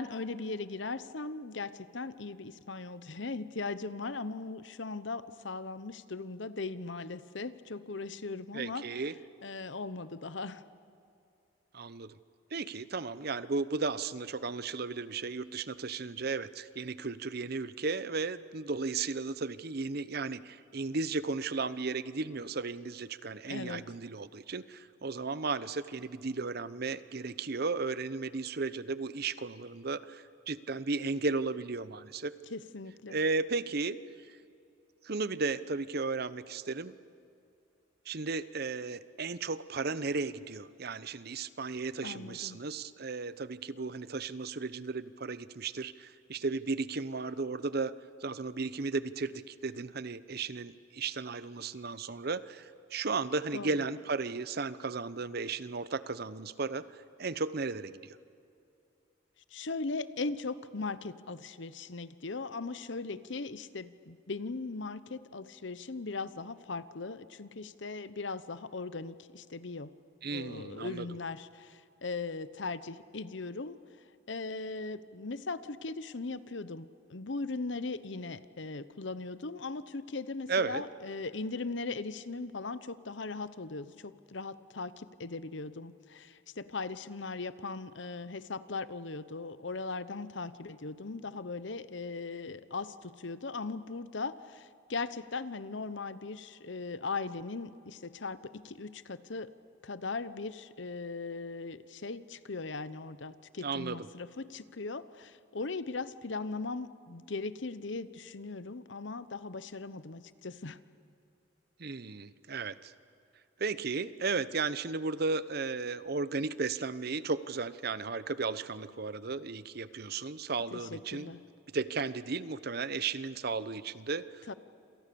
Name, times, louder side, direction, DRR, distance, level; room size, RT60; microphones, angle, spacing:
voice 1, 0.0-8.9 9.4-10.6 23.5-23.8 32.5-33.2 42.0-42.6 53.5-53.7 59.5-69.9 70.3-73.8 74.3-99.5 99.8-110.8 120.7-121.4 124.5-124.6, left 3 dB, 65° left, 15 dB, 0.9 m, -39 dB
voice 2, 8.5-9.1 11.7-12.2 12.5-32.3 33.1-34.0 34.3-34.4 35.0-36.9 38.1-47.9 48.2-58.2 70.2-71.1 80.5-80.8 103.6-104.1 111.8-112.9 113.6-121.3 121.7-124.3, right 4 dB, 55° right, 15 dB, 0.8 m, -35 dB
28.5 x 27.5 x 7.0 m, 2.5 s
head